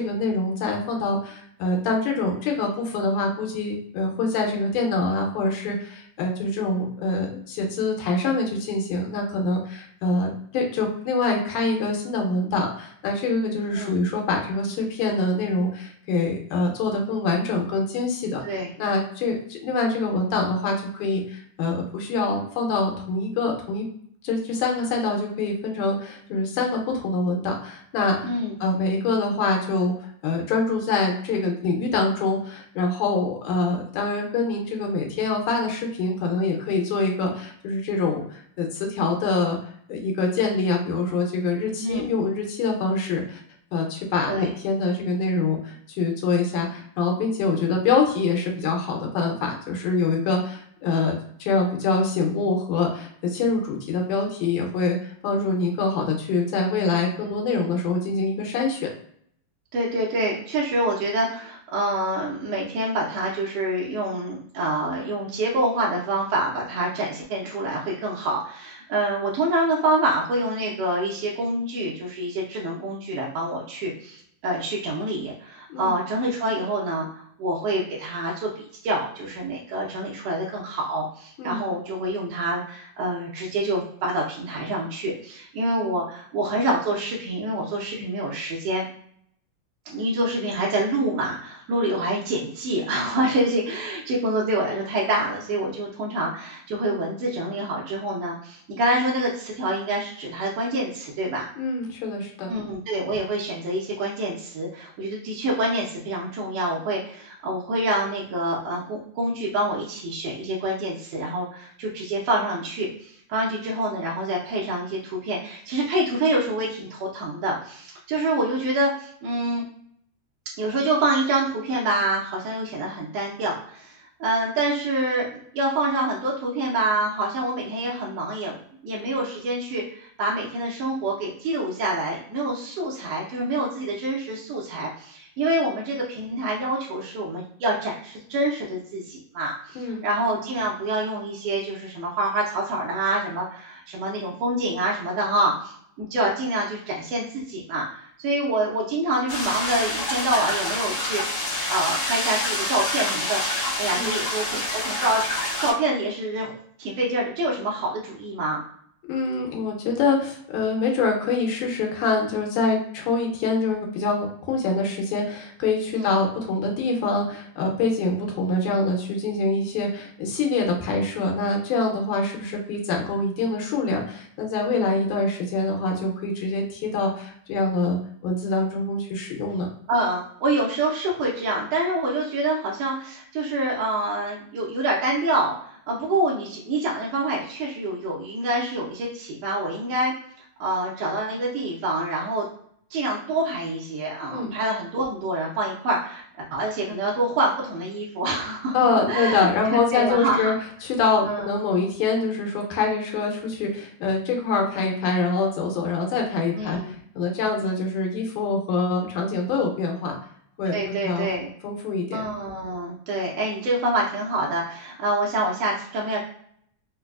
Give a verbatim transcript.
这个内容再放到呃，到这种这个部分的话，估计，呃，会在这个电脑啊，或者是，呃，就是这种，呃，写字台上面去进行。那可能，呃，这就另外开一个新的文档，那这个就是属于嗯。说把这个碎片的内容给，呃，做得更完整、更精细的。对。那这这另外这个文档的话就可以，呃，不需要放到同一个同一这这三个赛道就可以分成就是三个不同的文档。那，嗯。呃，每一个的话就，呃，专注在这个领域当中，然后，呃，当然跟您这个每天要发的视频可能也可以做一个就是这种，呃，词条的，呃，一个建立啊。比如说这个日期嗯。用日期的方式，呃，去把每对。天的这个内容去做一下。然后并且我觉得标题也是比较好的办法，就是有一个，呃，这样比较醒目和，呃，切入主题的标题，也会帮助您更好地去在未来更多内容的时候进行一个筛选。对对对，确实我觉得，呃，每天把它就是用呃，用结构化的方法把它展现出来会更好。呃，我通常的方法会用那个一些工具，就是一些智能工具来帮我去呃，去整理。嗯。呃，整理出来以后呢，我会给它做比较，就是哪个整理出来的更好，然嗯。后就会用它，呃，直接就发到平台上去。因为我我很少做视频，因为我做视频没有时间。因为做视频还在录嘛，录了以后还剪辑，哇，这这这工作对我来说太大了，所以我就通常就会文字整理好之后呢你刚才说那个词条应该是指它的关键词，对吧？嗯，是的是的。嗯，对，我也会选择一些关键词，我觉得的确关键词非常重要，我会呃，我会让那个，呃，工工具帮我一起选一些关键词，然后就直接放上去。放上去之后呢，然后再配上一些图片。其实配图片有时候我也挺头疼的，就是我就觉得，嗯，有时候就放一张图片吧，好像又显得很单调。呃，但是要放上很多图片吧，好像我每天也很忙，也也没有时间去把每天的生活给记录下来，没有素材，就是没有自己的真实素材。因为我们这个平台要求是我们要展示真实的自己嘛，嗯。然后尽量不要用一些就是什么花花草草的啊，什么什么那种风景啊什么的哈，你就要尽量就展现自己嘛。所以我我经常就是忙得一天到晚也没有去，呃，看一下自己的照片什么的，哎呀，这有时候挺头疼，照照片也是挺费劲儿的，这有什么好的主意吗？嗯，我觉得，呃，没准儿可以试试看，就是再抽一天就是比较空闲的时间，可以去嗯。到不同的地方，呃，背景不同的这样的去进行一些系列的拍摄。那这样的话是不是可以攒够一定的数量，那在未来一段时间的话，就可以直接贴到这样的文字当中去使用呢？嗯，我有时候是会这样，但是我就觉得好像就是，呃，有有点儿单调。呃，不过我你你讲的这方法也确实有有应该是有一些启发，我应该，呃，找到一个地方，然后尽量多拍一些，啊，嗯。拍了很多很多人放一块儿，而且可能要多换不同的衣服。呃，对的，然后再对的哈，就是去到可嗯。能某一天就是说开着车出去，呃，这块儿拍一拍，然后走走，然后再拍一拍。嗯。可能这样子就是衣服和场景都有变化，会对会比较对对，丰富一点。嗯，对。哎，你这个方法挺好的，呃，我想我下次专门要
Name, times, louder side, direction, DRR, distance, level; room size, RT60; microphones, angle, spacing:
voice 1, 0.0-23.9 24.2-28.3 28.6-39.6 39.9-43.4 43.7-58.9 75.7-75.9 81.4-81.6 101.6-102.5 139.8-140.0 153.9-154.1 159.1-179.7 194.3-194.5 198.7-200.5 200.8-210.2 210.6-211.3 211.6-212.2, left 3 dB, 90° left, 1 dB, 2.1 m, -25 dB
voice 2, 28.2-28.6 41.8-42.1 44.3-44.5 59.7-88.9 89.9-101.5 102.5-119.6 120.6-128.5 128.8-151.2 151.7-155.2 155.6-158.6 166.0-166.2 179.9-192.5 192.9-196.2 196.5-198.7 199.1-200.5 201.2-201.5 206.5-207.0 210.6-211.5 212.1-216.2, right 1 dB, 75° right, -4 dB, 1.5 m, -26 dB
sound 1, 149.3-155.7, left 1 dB, 55° left, 2.1 m, -27 dB
4.7 x 2.3 x 2.3 m, 0.63 s
omnidirectional pair, 3.4 m